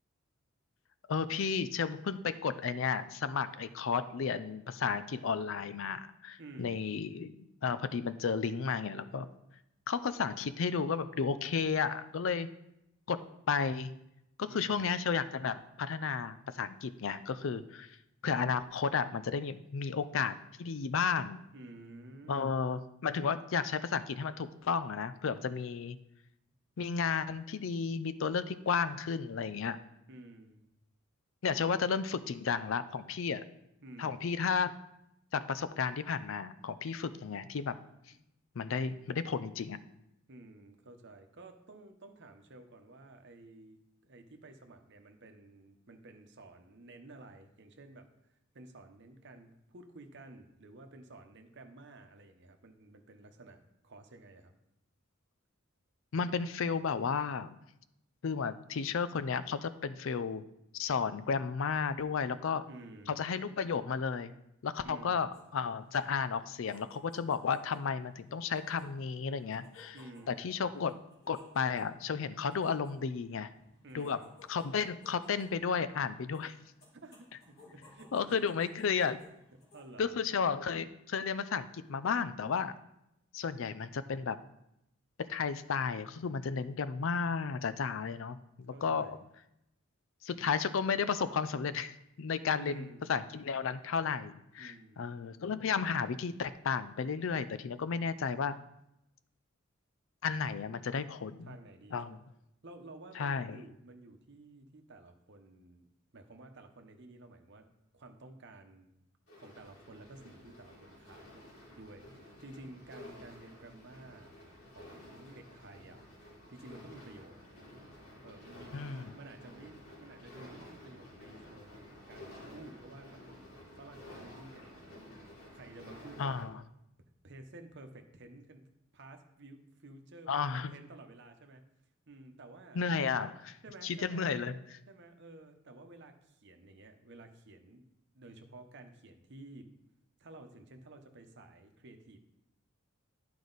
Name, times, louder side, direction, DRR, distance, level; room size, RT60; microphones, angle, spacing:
voice 1, 1.1-9.3 9.9-12.5 13.1-13.2 13.5-13.9 14.4-17.9 18.2-21.4 22.3-26.0 26.8-29.8 31.4-33.4 34.0-34.8 35.3-37.8 38.6-39.8 56.1-57.6 58.2-60.4 60.7-62.6 63.2-64.3 64.6-70.0 70.3-71.0 71.3-73.5 73.9-74.2 74.5-76.5 78.1-79.2 80.0-82.7 83.3-84.4 85.3-88.4 88.8-89.1 90.2-91.9 92.2-98.5 100.2-101.5 101.9-102.2 103.2-103.6 118.7-119.1 126.2-126.5 130.3-130.7 132.7-133.6 133.8-134.5, left 6 dB, 65° left, 13 dB, 0.4 m, -33 dB
voice 2, 6.4-6.8 14.5-14.9 21.5-22.5 30.1-30.7 33.8-34.2 38.1-38.2 40.3-43.8 44.0-48.1 48.5-54.5 62.6-63.2 64.8-65.3 69.9-70.5 73.8-74.3 76.9-78.4 79.7-80.2 88.7-89.2 92.5-93.2 94.6-95.2 101.4-102.2 102.6-105.8 106.1-107.7 107.9-108.9 109.4-111.3 111.7-114.4 114.7-116.0 116.5-117.4 118.2-123.2 123.6-125.0 125.5-126.4 127.2-128.6 128.9-131.6 132.1-132.8 133.6-134.3 134.9-137.8 138.1-139.7 140.2-142.2, right 2 dB, 60° right, 5 dB, 0.9 m, -52 dB
sound 1, 65.3-79.9, left 2 dB, 50° left, 2.4 m, -60 dB
sound 2, 109.3-126.4, left 1 dB, 85° left, 2.8 m, -52 dB
11.0 x 4.8 x 4.0 m, 0.82 s
head